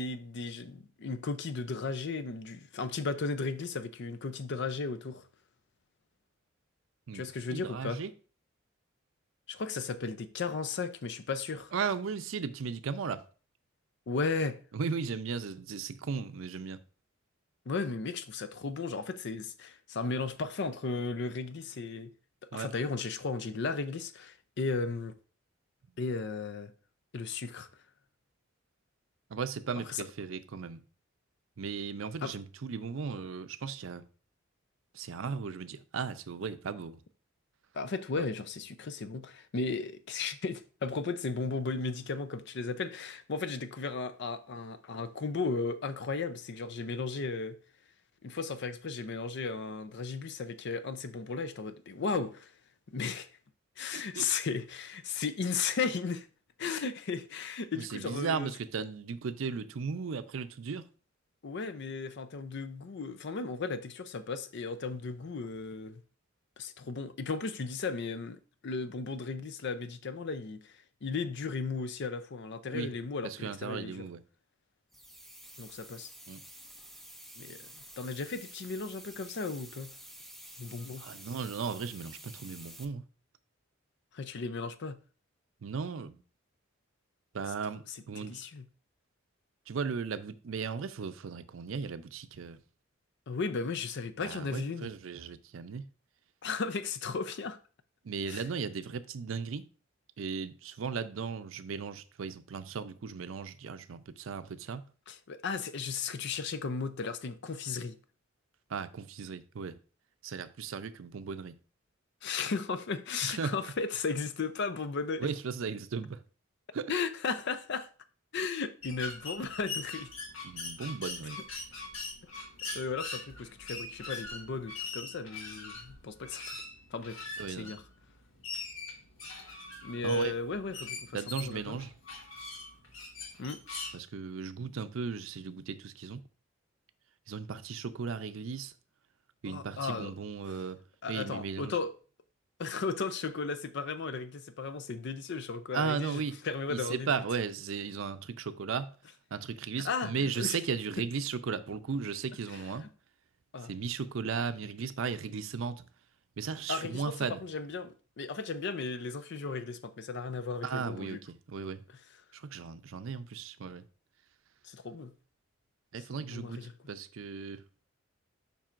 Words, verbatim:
des, une coquille de dragée, du, un petit bâtonnet de réglisse avec une coquille de dragée autour. Tu vois ce que je veux dire ou pas? Je crois que ça s'appelle des carensacs, mais je suis pas sûr. Ah oui, si, les petits médicaments là. Ouais. Oui, oui, j'aime bien, c'est c'est con, mais j'aime bien. Ouais, mais mec, je trouve ça trop bon. Genre, en fait, c'est c'est un mélange parfait entre le réglisse et. Enfin, Ouais. d'ailleurs, on dit, je crois, on dit de la réglisse et, euh, et, euh, et le sucre. En vrai, c'est pas mes Après, ça. préférés quand même. Mais, mais en fait, Ah, j'aime tous les bonbons. euh, je pense qu'il y a. C'est rare où je me dis, ah, c'est vrai, il est pas beau. bah, en fait, ouais, genre, c'est sucré, c'est bon. Mais qu'est-ce que je vais dire à propos de ces bonbons boy- médicaments, comme tu les appelles, moi, en fait, j'ai découvert un, un, un- un combo euh, incroyable. C'est que, genre, j'ai mélangé. euh, Une fois, sans faire exprès, j'ai mélangé un dragibus avec euh, un de ces bonbons-là et j'étais en mode, mais waouh! Mais c'est c'est insane! Et, et Mais du coup, c'est genre, bizarre parce euh, que t'as du côté le tout mou et après le tout dur. ouais, mais enfin, en termes de goût, euh, enfin, même en vrai, la texture ça passe et en termes de goût, euh, bah, c'est trop bon. Et puis en plus, tu dis ça, mais euh, le bonbon de réglisse, là, médicament, là, il, il est dur et mou aussi à la fois, hein. L'intérieur il est Oui, mou alors parce que que l'intérieur l'extérieur il il est est mou, dur. ouais. Donc ça passe. Mm. Mais euh, t'en as déjà fait des petits mélanges un peu comme ça ou pas? De bonbons? Ah non, non, en vrai, je mélange pas trop mes bonbons, hein. Ouais, tu les mélanges pas. Non, C'est trop, bah, c'est comment- délicieux. tu vois, le, la boutique. Mais en vrai, faut, faudrait qu'on y aille à la boutique. euh. Ah oui, bah moi je savais pas qu'il y en Bah avait ouais, une. après, je vais, je vais t'y amener. Mec, c'est trop bien. Mais là-dedans, il y a des vraies petites dingueries. Et souvent, là-dedans, je mélange. Tu vois, ils ont plein de sorts, du coup, je mélange. Je dis, ah, je mets un peu de ça, un peu de ça. Ah, c'est- je sais ce que tu cherchais comme mot tout à l'heure, c'était une confiserie. Ah, confiserie, ouais. Ça a l'air plus sérieux que bonbonnerie. En fait, en fait, ça existe pas, Oui, je bonbonnerie. pense que ça existe pas. Une bonbonnerie. Une bonbonnerie. Euh, ou alors c'est un truc où est-ce que tu fabriques, je sais pas, les bonbonnes ou des trucs comme ça, mais je pense pas que c'est un truc. Enfin bref, on Oui, non. s'égare. Mais En vrai, euh, ouais, ouais, faudrait qu'on fasse un là-dedans, je tour là-bas. mélange. Hmm. Parce que je goûte un peu, j'essaie de goûter tout ce qu'ils ont. Ils ont une partie chocolat réglisse et une Ah, partie ah, bonbon. euh, ah, Et ils attends, mélangent. autant, autant le chocolat séparément et le réglé séparément, c'est délicieux. Le chocolat Ah réglé, non, oui, permets-moi ils d'avoir des séparent, doutes. ouais, c'est- ils ont un truc chocolat, un truc réglisse, Ah! mais je sais qu'il y a du réglisse chocolat. Pour le coup, je sais qu'ils en ont un. C'est Ah, mi-chocolat, mi-réglisse, pareil, réglisse menthe. Mais ça, je ah suis moins réglissement, ça par fan. contre j'aime bien. Mais en fait j'aime bien mais les infusions réglissement, mais ça n'a rien à voir avec les Ah bonbons oui, du ok, coup. oui, oui. Je crois que j'en j'en ai en plus. Ouais, ouais. C'est trop bon. Il C'est faudrait trop que je bon à goûte rire quoi. parce que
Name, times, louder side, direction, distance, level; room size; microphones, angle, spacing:
voice 1, 0.0-5.2 7.1-8.0 9.5-11.7 14.1-14.6 17.7-22.1 22.5-25.1 26.0-26.7 27.1-27.7 29.9-30.0 32.2-32.3 37.7-47.6 48.2-52.5 52.9-53.3 53.8-56.3 56.6-58.5 61.4-66.0 66.6-70.7 71.0-74.0 75.6-76.1 77.4-77.6 78.0-79.9 80.6-81.0 84.1-85.0 88.2-88.6 93.3-94.9 96.4-97.6 98.3-98.4 105.1-107.9 112.2-115.3 116.9-117.9 118.3-120.1 122.7-126.5 126.9-127.2 127.5-127.8 129.8-131.8 133.4-133.6 139.5-140.1 141.0-141.9 142.6-147.1 149.8-150.6 153.5-153.7 156.7-157.1 157.4-161.2 164.6-165.1 166.2-166.7, left 4 dB, 60° left, 0.5 m, -35 dB
voice 2, 7.5-8.1 11.7-13.3 14.7-16.8 22.5-22.7 29.3-30.8 31.6-34.0 34.9-37.0 53.9-54.3 57.7-60.9 72.7-72.9 73.2-74.2 76.3-76.4 81.0-83.0 85.6-86.2 87.3-88.4 89.7-92.6 94.2-95.9 98.0-99.7 100.2-104.8 108.7-109.8 110.2-111.6 113.2-113.5 115.2-116.2 116.7-116.9 120.4-121.4 127.4-127.7 130.0-130.3 131.1-131.9 133.9-136.2 137.3-138.7 139.4-141.7 145.7-146.4 146.7-148.9 149.3-152.9 153.6-155.9 156.4-157.4 160.6-161.8 162.3-163.9 165.9-167.6, right 5 dB, 75° right, 0.5 m, -36 dB
sound 1, 74.9-82.9, equal, ahead, 0.5 m, -50 dB
sound 2, 118.8-134.0, left 3 dB, 75° left, 1.4 m, -42 dB
7.3 x 5.4 x 2.5 m
head